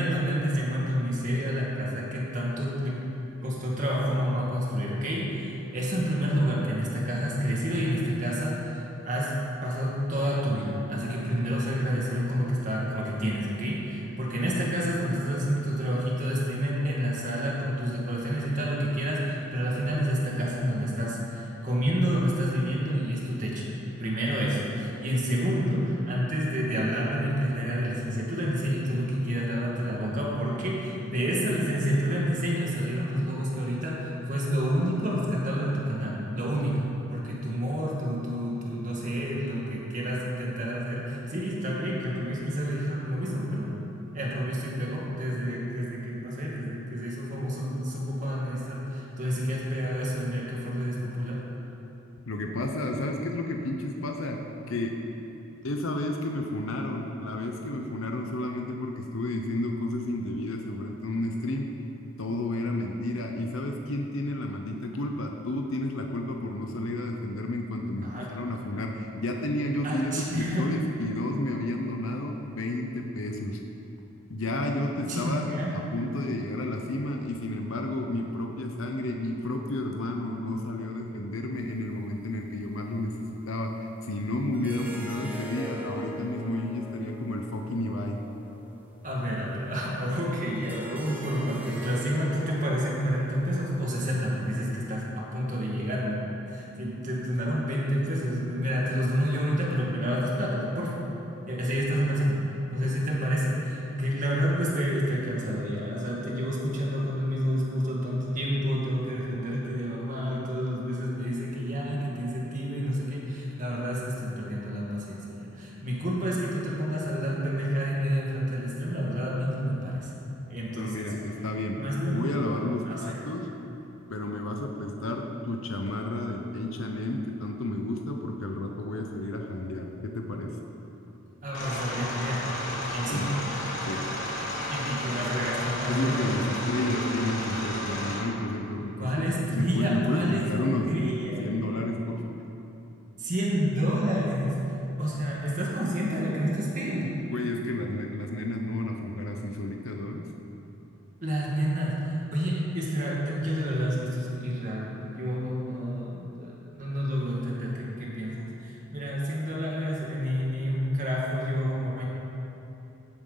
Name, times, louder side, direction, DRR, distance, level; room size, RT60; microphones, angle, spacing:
voice 1, 0.0-3.0 3.4-43.7 44.1-51.4 68.0-68.3 69.8-70.7 75.1-75.7 89.0-101.0 101.5-120.1 120.5-121.1 121.7-122.4 122.8-123.2 131.4-132.5 132.9-133.4 134.7-136.5 139.0-141.5 143.2-147.2 151.2-162.1, equal, 40° right, -4 dB, 2.0 m, -29 dB
voice 2, 52.3-54.4 54.7-54.9 55.6-61.7 62.2-73.6 74.3-75.4 75.7-83.1 83.5-88.2 102.8-102.9 120.7-123.5 124.1-130.5 133.1-133.3 133.8-134.0 135.9-140.9 141.4-142.3 147.3-150.3, left 1 dB, 80° left, 2 dB, 0.8 m, -31 dB
sound 1, 81.5-82.2 83.1-83.2 84.5-94.9, right 1 dB, 10° right, 0.8 m, -43 dB
sound 2, 131.5-138.2, left 1 dB, 40° left, 2.1 m, -33 dB
16.0 x 8.8 x 4.0 m, 3.0 s
head